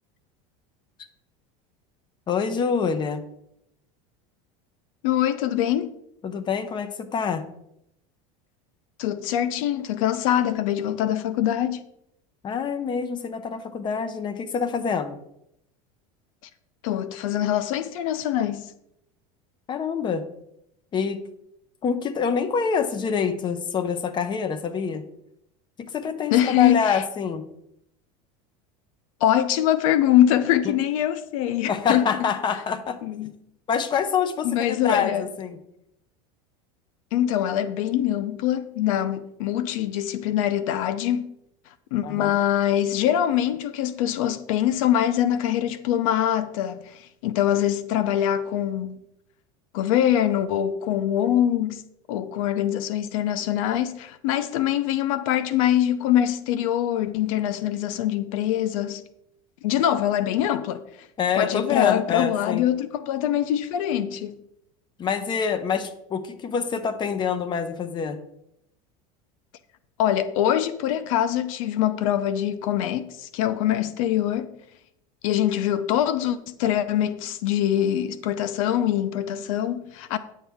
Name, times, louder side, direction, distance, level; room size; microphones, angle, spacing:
voice 1, 2.3-3.2 6.2-7.4 12.4-15.2 19.7-20.2 20.9-21.2 21.8-25.0 25.9-27.4 30.7-30.8 31.7-33.0 33.7-35.6 42.0-42.4 61.2-62.6 65.0-68.2, left 6 dB, 25° left, 0.9 m, -26 dB
voice 2, 5.0-5.9 9.0-11.8 16.8-18.7 26.3-27.0 29.2-32.2 33.0-33.3 34.4-35.2 37.1-41.3 41.9-49.0 49.7-51.8 52.1-59.0 59.6-61.1 61.3-64.4 70.0-74.6 75.2-80.2, left 11 dB, 75° left, 0.6 m, -23 dB
9.8 x 7.5 x 3.5 m
supercardioid pair, 135°, 17 cm